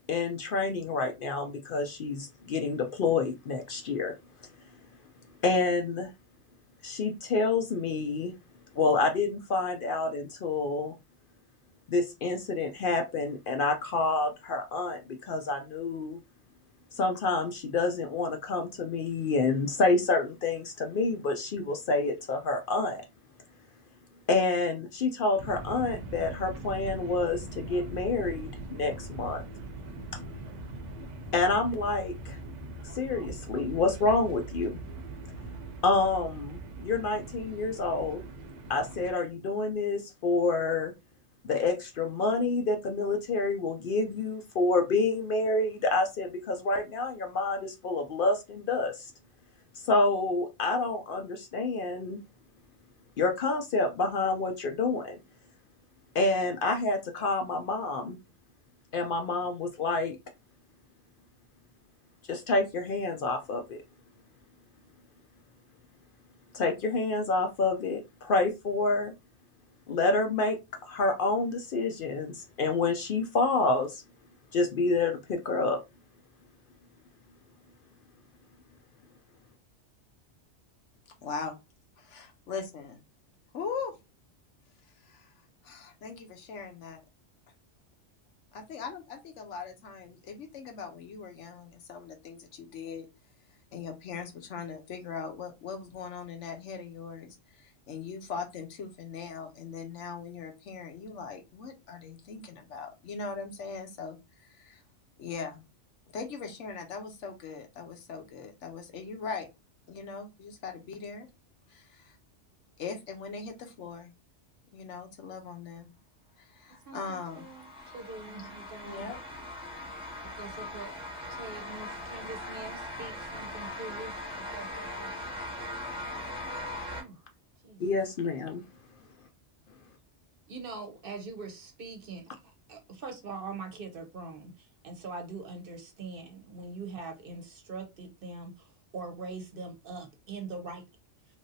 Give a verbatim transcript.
in training right now because she's getting deployed next year. And she tells me, well, I didn't find out until this incident happened, and I called her aunt because I knew sometimes she doesn't want to come to me and say certain things to me, but she will say it to her aunt. And she told her aunt that her plan was to get married next month. And I'm like, seriously, what's wrong with you? Um, you're nineteen years old. I said, are you doing this for the extra money that the military will give you for being married? I said, because right now your mind is full of lust and dust. So I don't understand your concept behind what you're doing. And I had to call my mom, and my mom was like, just take your hands off of it. Take your hands off of it. Pray for her. Let her make her own decisions. And when she falls, just be there to pick her up. Wow. Listen. Woo. Thank you for sharing that. I think I don't I think a lot of times, if you think about when you were young and some of the things that you did, and your parents were trying to figure out what, what was going on in that head of yours, and you fought them tooth and nail, and then now when you're a parent, you like, what are they thinking about? You know what I'm saying? So, yeah. Thank you for sharing that. That was so good. That was so good. That was, and you're right. You know, you just got to be there. If and when they hit the floor, you know, to love on them. Um, yeah. Yes, ma'am. You know, as you were speaking, first of all, all my kids are grown. And so I do understand when you have instructed them or raised them up in the right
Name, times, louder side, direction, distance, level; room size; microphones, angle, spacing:
voice 1, 0.1-4.1 5.4-6.1 6.8-8.3 8.7-10.9 11.9-16.2 16.9-23.0 24.3-29.4 31.3-32.4 32.9-34.8 35.8-38.2 38.7-40.9 41.4-49.1 49.8-52.2 53.2-55.2 56.1-58.2 58.9-60.2 62.3-63.8 66.5-69.1 69.9-70.6 70.8-74.0 74.5-75.8 127.8-128.6, left 3 dB, 60° left, 0.6 m, -28 dB
sound 1, 25.4-39.1, right 2 dB, 85° right, 0.9 m, -41 dB
voice 2, 81.2-81.5 82.0-83.0 83.5-84.0 85.0-85.3 85.6-87.0 88.5-93.1 93.7-104.8 105.2-105.6 106.1-109.5 109.9-111.3 111.7-112.1 112.8-114.1 114.7-115.9 116.4-117.9 118.4-118.5 118.8-119.2, left 5 dB, 85° left, 1.1 m, -40 dB
sound 2, 116.9-127.0, left 1 dB, 5° right, 1.2 m, -40 dB
voice 3, 116.9-117.7 117.9-119.1 120.4-120.9 121.3-125.1 126.9-127.2 127.6-127.8 130.5-132.3 132.7-134.5 134.8-138.5 138.9-140.8, right 3 dB, 55° right, 0.8 m, -42 dB
3.2 x 2.6 x 2.6 m
omnidirectional pair, 1.2 m